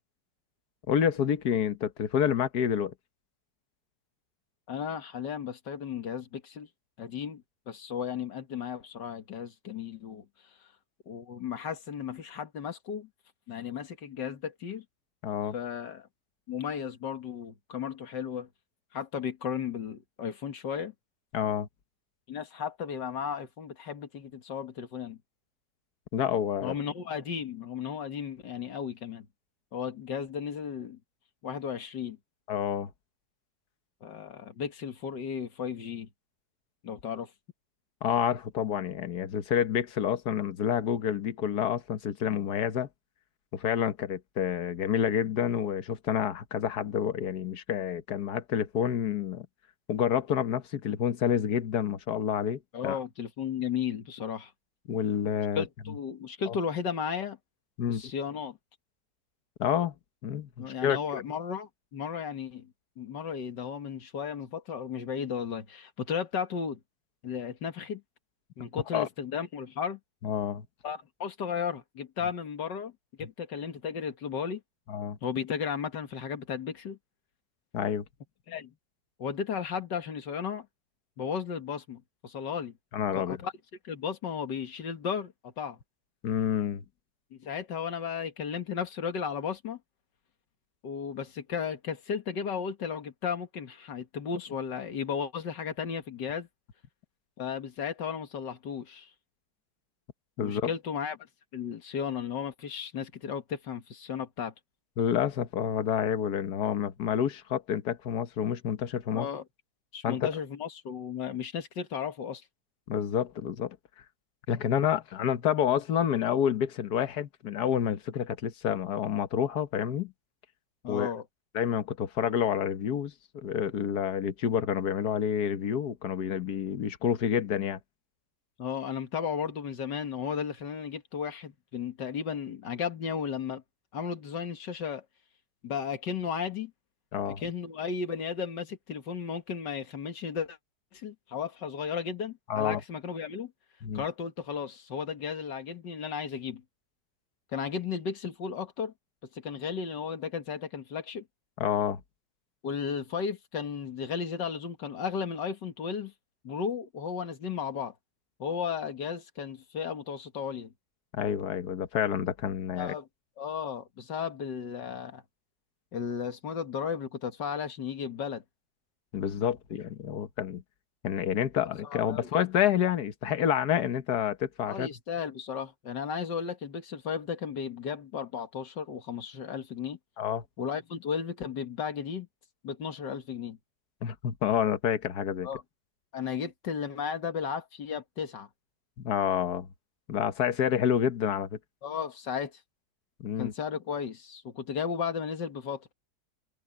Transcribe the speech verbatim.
قول لي يا صديقي، انت التليفون اللي معاك ايه دلوقتي؟ انا حاليا بستخدم جهاز بيكسل قديم، بس هو يعني مقدم معايا بصراحه. الجهاز جميل و... ومحس ان مفيش حد ماسكه، يعني ماسك الجهاز ده كتير. اه. فمميز برضو، كاميرته حلوه، حتى بيتقارن بالايفون شويه. اه. في ناس حتى بيبقى معاها ايفون بتحب تيجي تتصور بتليفون، لا هو. رغم ان هو قديم رغم ان هو قديم يعني قوي كمان. هو الجهاز ده نزل واحد وعشرين. اه. بيكسل فور اي فايف جي، لو تعرف. اه، عارفه طبعا. يعني سلسلة بيكسل اصلا اللي منزلها جوجل دي كلها اصلا سلسلة مميزة، وفعلا كانت آه، جميلة جدا. وشفت انا كذا حد و- يعني مش كا- كان معاه التليفون وجربته انا بنفسي. تليفون سلس جدا ما شاء الله عليه. اه، تليفون جميل بصراحة. وال كان- مشكلته مشكلته اه. الوحيدة معايا مم. الصيانات. اه. مم. يعني مشكلة هو كبيرة. مرة مرة يعني مرة ايه ده، هو من شوية، من فترة أو مش بعيدة والله. البطارية بتاعته اتنفخت من كتر اه. الاستخدام والحر. اه. فعوزت أغيرها، جبتها من بره، جبت كلمت تاجر يطلبها لي. اه. هو بيتاجر عامة في الحاجات بتاعت بيكسل. ايوه. يعني وديتها لحد عشان يصينها، بوظ لي البصمة، فصلها لي. انا راضي. قطع لي سلك البصمة، وهو بيشيل الظهر قطعها. امم. من ساعتها وانا بقى كلمت نفس الراجل على بصمة، وبس ك- كسلت اجيبها، وقلت لو جبتها ممكن ح- تبوظ ولا يبوظ لي حاجة تانية في الجهاز. فمن ساعتها وانا ما صلحتوش. بالظبط. مشكلته معايا بس في الصيانة، ان هو ما فيش ناس كتير قوي بتفهم في الصيانة بتاعته. للأسف اه ده عيبه، لأن هو م- ملوش خط إنتاج في مصر ومش منتشر في مصر. اه، مش فأنت. منتشر في مصر، ومش ناس كتير تعرفه اصلا. بالظبط بالظبط. لكن أنا أنا متابعه أصلا من أول بيكسل واحد، من أول ما الفكرة كانت لسه م- مطروحة، فاهمني. اه، ودايما كنت بتفرج له على ريفيوز. ال- اليوتيوبر كانوا بيعملوا عليه ريفيو، وكانوا بي بي بيشكروا فيه جدا يعني. اه، انا متابعه برضو من زمان، وهو ده اللي خلاني جبت واحد من تقريبا عجبني. ولما عملوا ديزاين الشاشة بقى كأنه عادي، اه. كأنه أي بني آدم ماسك تليفون ممكن ما يخمنش إن ده بيكسل، حوافها صغيرة جدا على اه. عكس ما كانوا بيعملوا. مم. قررت قلت خلاص، هو ده الجهاز اللي عاجبني، اللي أنا عايز أجيبه. كان عاجبني البيكسل فول أكتر، بس كان غالي لأن هو ده كان ساعتها كان فلاج شيب. اه. والفايف كان غالي زيادة عن اللزوم، كانوا أغلى من الآيفون اتناشر برو وهو نازلين مع بعض. وهو جهاز كان فئة متوسطة عليا. أيوه أيوه، ده فعلا ده كان. بسبب اه بسبب ال ال- اسمه إيه ده، الضرايب اللي كنت هدفعها عليه عشان يجي البلد. بالظبط. يعني هو كان كان يعني انت كان ك- هو صعب بس أوي. هو يستاهل، يعني يستحق العناء ان انت تدفع اه، عشان. يستاهل بصراحة. يعني أنا عايز أقول لك البيكسل فايف ده كان بيتجاب ب اربعتاشر و15000 جنيه، اه. والآيفون اتناشر كان بيتباع جديد ب اتناشر الف جنيه. اه، انا فاكر حاجه زي كده. اه، أنا جبت اللي معاه ده بالعافية بتسعة. اه، ده سع- سعر حلو جدا على فكره. اه، في ساعتها كان امم. سعر كويس، وكنت جايبه بعد ما نزل بفترة.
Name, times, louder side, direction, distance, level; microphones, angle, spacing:
voice 1, 0.9-2.9 15.2-15.5 21.3-21.7 26.1-26.7 32.5-32.9 38.0-42.9 43.5-49.5 49.9-53.0 54.9-55.6 56.5-56.6 57.8-58.0 59.6-59.9 60.2-61.2 68.9-69.1 70.2-70.6 73.2-73.3 74.9-75.2 77.7-78.0 82.9-83.4 86.2-86.8 100.4-100.7 105.0-109.3 110.0-110.3 112.9-113.8 114.5-120.1 120.9-121.1 121.5-123.1 123.4-127.8 137.1-137.4 142.5-142.8 143.8-144.0 151.6-152.0 161.1-162.9 169.1-170.6 171.0-174.9 180.2-180.4 184.0-185.5 189.0-189.7 190.1-191.5 193.2-193.5, left 9 dB, 65° left, 1.7 m, -28 dB
voice 2, 4.7-6.7 7.0-7.4 7.7-10.2 11.1-13.1 13.5-14.8 15.5-16.1 16.5-18.5 18.9-20.9 22.3-25.2 26.6-29.3 29.7-31.0 31.4-32.2 34.0-36.1 36.8-37.3 52.7-54.5 55.6-57.4 57.9-58.6 60.6-62.7 63.0-66.8 67.2-68.0 68.6-70.0 70.8-72.9 73.2-74.6 75.2-77.0 78.5-78.7 79.2-80.7 81.2-82.7 83.1-83.5 83.8-85.8 87.3-89.8 90.8-96.5 97.4-99.1 100.4-101.2 101.5-104.5 109.1-109.4 109.9-112.4 120.8-121.2 128.6-133.6 133.9-135.1 135.6-136.7 137.3-140.6 140.9-143.5 143.9-146.6 147.5-148.9 149.3-151.2 152.6-156.1 156.4-157.9 158.4-160.7 162.8-163.1 163.4-165.2 165.9-168.4 171.8-172.3 174.7-180.0 180.6-182.3 182.6-183.6 185.4-185.6 186.1-188.5 191.8-192.6 193.4-195.9, left 7 dB, 85° left, 2.3 m, -34 dB
omnidirectional pair, 1.8 m